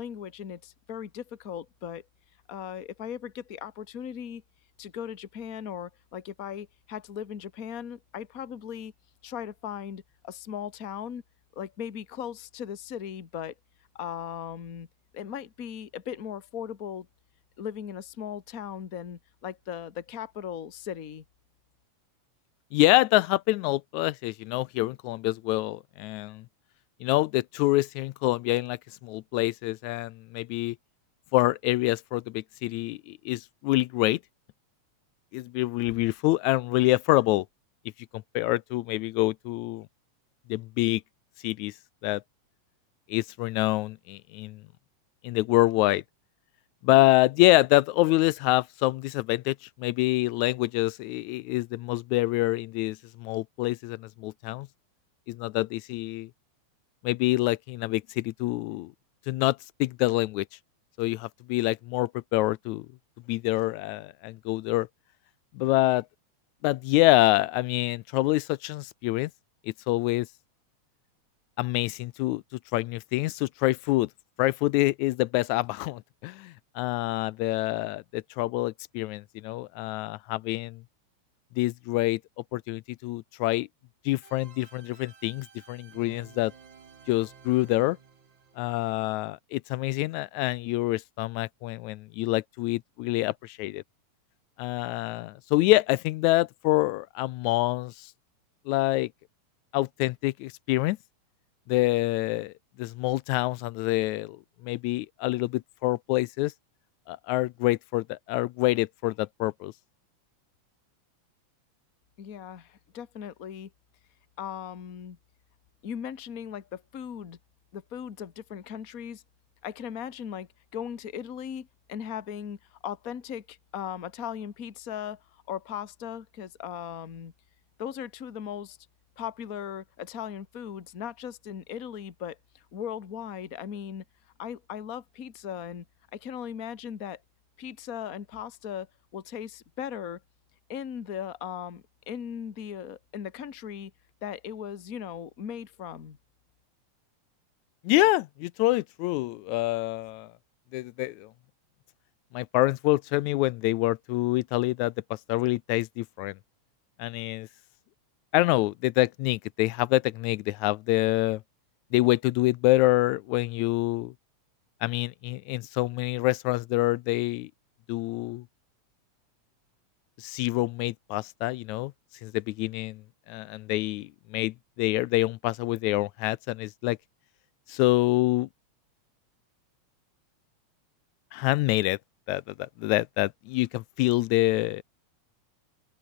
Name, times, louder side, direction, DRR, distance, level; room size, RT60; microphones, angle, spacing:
voice 1, 0.0-2.0 2.5-4.4 4.8-8.9 9.2-11.2 11.5-13.5 13.9-14.9 15.1-17.1 17.6-21.2 112.2-113.7 114.4-115.2 115.8-117.4 117.7-119.2 119.6-127.3 127.8-128.8 129.2-132.4 132.7-134.0 134.4-135.9 136.1-137.2 137.6-140.2 140.7-143.9 144.2-146.2, left 9 dB, 40° left, 1.4 m, -38 dB
voice 2, 22.7-26.5 27.0-30.8 31.3-34.2 35.3-37.5 38.1-39.9 40.5-41.0 41.4-41.7 42.0-42.2 43.1-44.6 45.2-46.0 46.8-54.7 55.3-56.3 57.0-58.9 59.3-60.5 61.0-62.9 63.3-64.9 65.5-66.0 66.6-69.3 69.7-70.3 71.6-72.4 72.7-74.1 74.4-80.8 81.6-82.2 82.5-83.7 84.1-86.5 87.1-88.0 88.6-93.8 94.6-98.1 98.7-99.1 99.7-101.0 101.7-104.4 104.6-106.5 107.1-109.7 147.8-150.3 150.7-151.3 152.3-156.4 157.0-157.5 158.3-161.4 161.9-164.1 164.8-167.5 167.9-168.4 170.2-171.9 172.2-173.0 173.3-177.0 177.7-178.5 181.3-182.0 182.3-184.8, left 19 dB, 85° left, 1.9 m, -26 dB
sound 1, 84.2-89.2, right 6 dB, 85° right, 4.7 m, -54 dB
open air
omnidirectional pair, 3.3 m